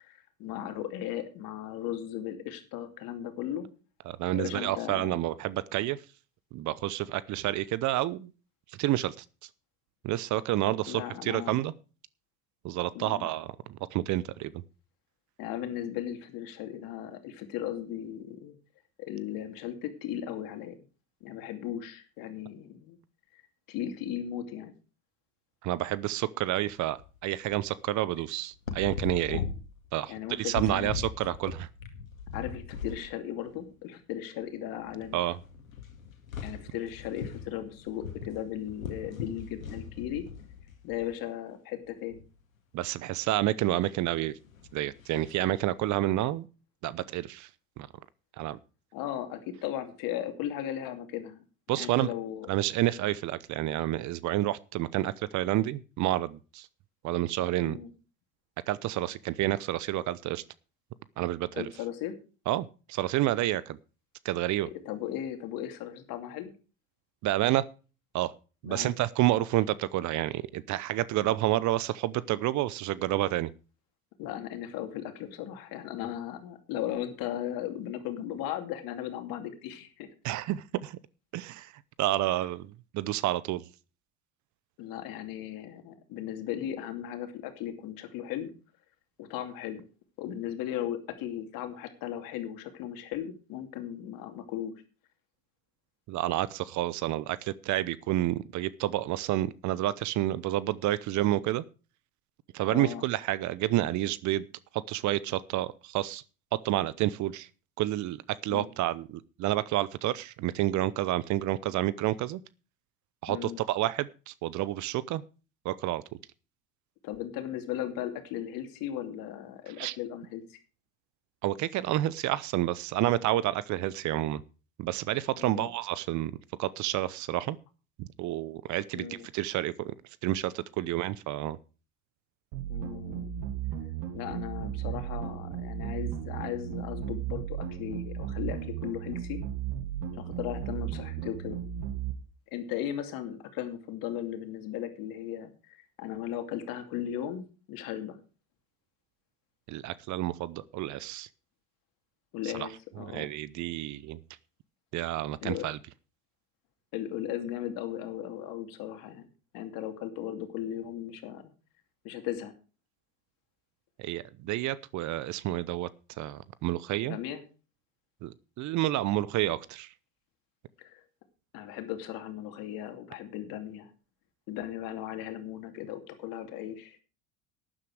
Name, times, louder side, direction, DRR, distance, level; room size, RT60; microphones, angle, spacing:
voice 1, 0.0-3.7 4.3-5.1 10.9-11.6 12.9-13.3 15.4-18.5 19.0-20.8 21.2-23.0 23.3-23.4 23.7-24.7 29.3-29.4 30.1-31.0 32.3-35.2 36.4-40.3 40.8-42.2 48.9-51.4 51.7-52.5 57.6-57.9 61.5-62.1 64.7-66.5 68.6-69.0 74.2-80.1 84.8-88.5 89.2-89.8 90.2-94.7 102.7-103.0 108.5-108.7 113.3-113.6 117.0-120.6 125.4-125.7 128.9-129.3 132.7-133.4 134.1-139.4 140.2-141.6 142.5-147.4 147.7-148.2 152.3-153.3 155.4-155.7 156.9-159.3 159.5-161.4 162.0-162.5 167.1-167.4 170.8-171.0 171.5-173.9 174.5-177.0, left 11 dB, 55° left, 7 dB, 2.6 m, -37 dB
voice 2, 4.1-6.0 6.5-8.3 8.7-9.2 10.0-11.7 12.6-14.5 25.6-29.4 29.9-31.7 35.1-35.4 42.7-44.3 44.7-46.5 46.8-47.5 47.8-47.9 48.4-48.6 51.7-52.1 52.5-56.7 57.0-57.8 58.7-60.4 61.2-61.7 62.5-63.8 64.2-64.7 67.2-67.6 68.1-68.3 68.6-73.5 80.2-81.0 81.3-81.7 82.0-83.7 96.1-101.6 102.5-104.5 104.7-106.2 106.6-107.5 107.8-112.4 113.2-115.2 115.6-116.0 119.8-120.0 121.4-124.4 124.8-126.3 126.6-127.6 128.0-129.9 130.2-131.6 149.7-151.3 152.6-152.7 153.0-154.2 154.9-155.8 164.0-165.9 166.2-167.2 168.2-169.9, right 15 dB, 45° right, 19 dB, 0.8 m, -29 dB
sound 1, 26.7-27.1 27.5-27.7 28.5-33.1 33.4-33.6 34.4-34.5 34.8-41.1 41.9-42.3 44.4-45.5, left 6 dB, 85° left, 2.1 m, -40 dB
sound 2, 132.5-142.1, right 10 dB, 60° right, 2.0 m, -35 dB
12.5 x 10.0 x 4.8 m, 0.34 s
hypercardioid pair, 70°, 40 cm